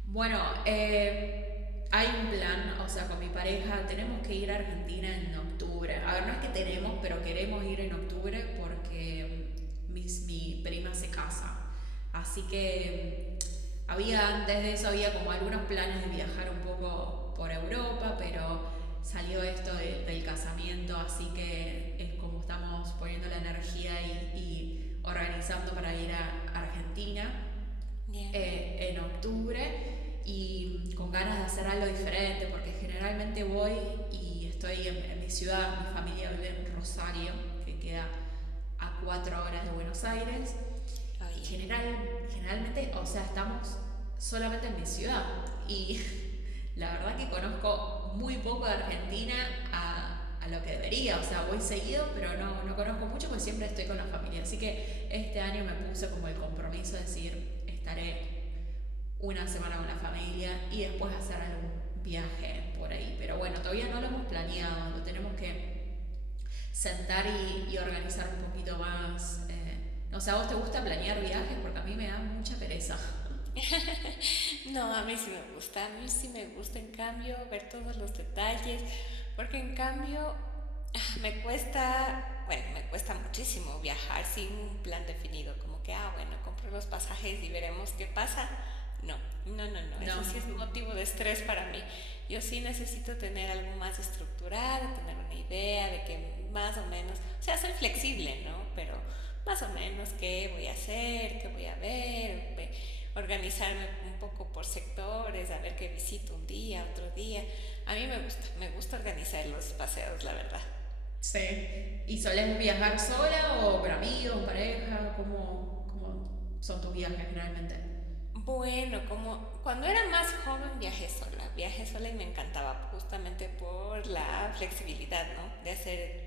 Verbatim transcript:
Bueno, eh, hay un plan, o sea, con mi pareja tenemos que ir a Argentina en octubre. A ver, no es que tenemos, pero queremos ir en octubre porque mis, mi prima se casa. Así que había, antes de eso había como algunos planes de viajar un poco por Europa, pero salió esto de- del casamiento, así que es como estamos poniendo la energía y, y organizando para ir a Argentina Bien. eh, en octubre y con ganas de hacer algo diferente, porque generalmente voy y estoy en, en mi ciudad, mi familia vive en Rosario, que queda a cuatro horas de Buenos Aires, Está y bien. general, generalmente, o sea, estamos solamente en mi ciudad y la verdad que conozco muy poco de Argentina a, a lo que debería, o sea, voy seguido, pero no, no conozco mucho porque siempre estoy con la familia, así que este año me puse como el compromiso de decir, estaré una semana con la familia y después hacer algún viaje por ahí. Pero bueno, todavía no lo hemos planeado, lo tenemos que sentar y, y organizar un poquito más. Eh, no sé, ¿a vos te gusta planear viajes? Porque a mí me da mucha pereza. No, a mí sí me gusta, a mí sí me gusta en cambio ver todos los detalles, porque en cambio ah, me cuesta, bueno, me cuesta muchísimo viajar sin un plan definido, como que, ah, bueno, compro los pasajes y veremos qué pasa. No, no, no, no, eso sí es No. motivo de estrés para mí. Yo sí necesito tener algo más estructurado, tener una idea de que más o menos, o sea, soy flexible, ¿no? Pero más o menos qué voy a hacer, qué voy a ver, ve- organizarme un poco por sectores, a ver qué visito un día, otro día. A mí me gusta, me gusta organizar los paseos, la verdad. Sí. ¿Y solés viajar sola o con amigos, con pareja? ¿Cómo, cómo son tus viajes generalmente? Bueno, como cuando era más joven viajé sola, viajé sola y me encantaba justamente por la flexibilidad, ¿no? De hacer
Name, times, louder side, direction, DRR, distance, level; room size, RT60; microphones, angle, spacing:
voice 1, 0.1-1.3 1.9-9.5 9.9-13.2 13.9-24.7 25.0-27.3 28.3-30.0 30.3-37.4 37.7-38.1 38.8-40.5 40.9-41.0 41.4-43.8 44.2-45.3 45.6-50.1 50.4-57.4 57.7-58.2 59.2-65.6 66.5-69.8 70.1-73.4 90.0-90.3 111.2-115.6 115.9-116.2 116.6-117.8, right 2 dB, 55° right, 2 dB, 1.9 m, -34 dB
voice 2, 28.1-28.5 41.2-41.6 73.5-80.3 80.9-82.1 82.5-89.2 89.5-104.3 104.5-110.7 118.3-119.4 119.6-126.1, left 3 dB, 30° left, 7 dB, 0.8 m, -38 dB
21.0 x 7.8 x 8.0 m, 2.1 s
head